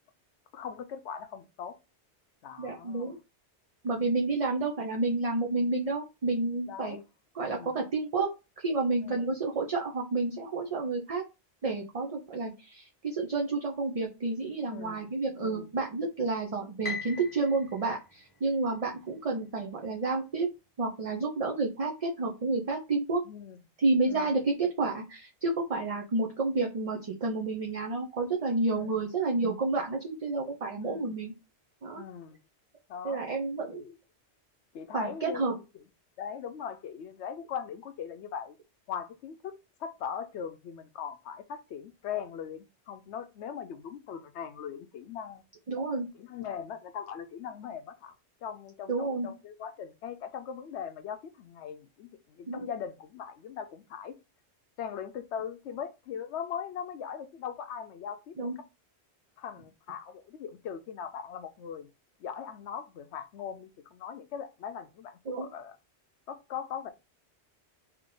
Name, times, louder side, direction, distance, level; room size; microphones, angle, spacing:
voice 1, 0.5-1.8 2.4-3.1 6.7-7.0 7.5-7.8 9.0-9.3 14.7-15.1 15.4-15.7 23.2-23.6 24.1-24.4 28.7-29.0 30.7-31.2 32.0-32.4 32.9-33.2 33.6-33.9 34.7-35.7 36.2-38.6 38.9-39.5 39.8-45.4 46.1-48.1 48.4-54.2 54.8-58.3 59.4-61.9 62.2-65.8 66.3-66.9, left 8 dB, 80° left, 0.9 m, -40 dB
voice 2, 2.6-3.2 3.8-7.0 7.4-8.3 8.6-11.2 11.6-20.5 20.8-23.2 23.8-31.3 31.8-32.0 33.0-33.8 34.9-35.5 45.7-46.1 48.9-49.3 52.5-52.7 58.4-58.6 65.3-65.5, right 3 dB, 40° right, 0.6 m, -30 dB
Piano, 16.8-19.1, left 4 dB, 20° left, 0.8 m, -41 dB
3.7 x 2.8 x 3.7 m
omnidirectional pair, 1.1 m